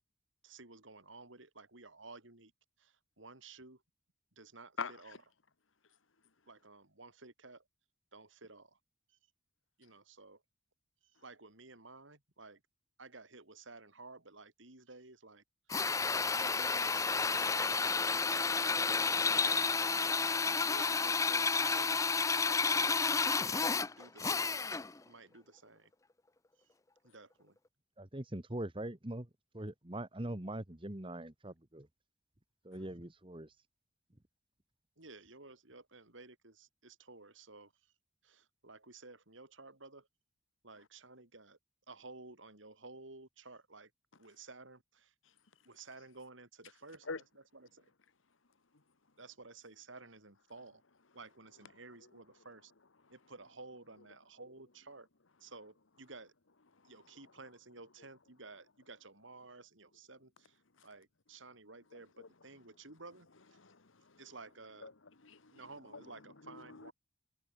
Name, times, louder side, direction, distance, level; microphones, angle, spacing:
voice 1, 0.4-2.5 2.8-3.8 4.3-5.2 6.5-7.7 8.1-8.8 9.1-9.2 9.8-10.4 11.0-12.6 13.0-15.4 16.3-18.8 19.4-22.0 22.4-23.0 23.3-24.7 25.0-25.9 26.6-26.7 27.0-27.6 35.0-37.9 38.2-40.1 40.6-41.6 41.9-43.9 44.2-45.1 45.6-47.1 47.3-47.9 49.2-50.8 51.1-52.7 53.1-55.1 55.4-56.3 56.8-63.6 64.2-64.9 65.5-66.9, right 3 dB, 75° right, 4.0 m, -54 dB
Drill, 15.7-25.0, left 4 dB, 15° left, 0.5 m, -31 dB
voice 2, 28.0-29.3 29.5-31.9 32.6-33.5, right 1 dB, 25° right, 1.5 m, -42 dB
voice 3, 63.6-64.2 64.8-64.9 65.2-65.6 66.5-66.9, left 4 dB, 80° left, 1.5 m, -43 dB
head